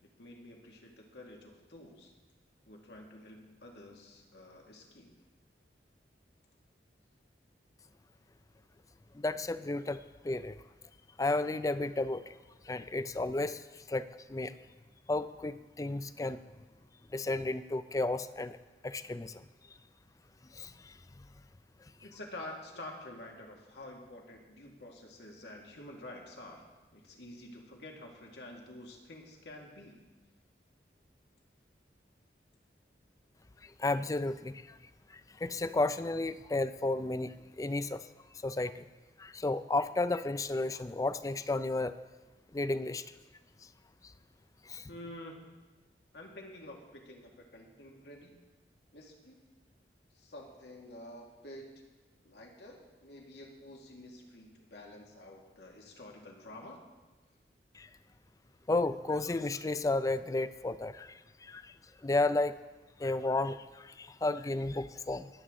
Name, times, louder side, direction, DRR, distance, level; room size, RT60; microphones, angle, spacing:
voice 1, 0.0-2.1 2.7-5.1 22.0-30.0 44.9-45.6 46.1-48.3 48.9-49.4 50.1-51.8 52.2-56.9, left 1 dB, 75° left, 0 dB, 2.0 m, -49 dB
voice 2, 9.1-10.0 10.2-10.6 11.2-12.4 12.6-14.6 15.1-16.4 17.1-18.6 18.8-19.4 20.5-21.0 33.6-34.8 35.1-38.0 38.4-38.8 39.2-42.0 42.5-43.1 44.7-44.9 57.7-57.9 58.7-61.7 62.0-62.6 63.0-65.3, left 2 dB, 20° left, 13 dB, 0.4 m, -33 dB
22.0 x 8.1 x 3.7 m, 1.2 s
head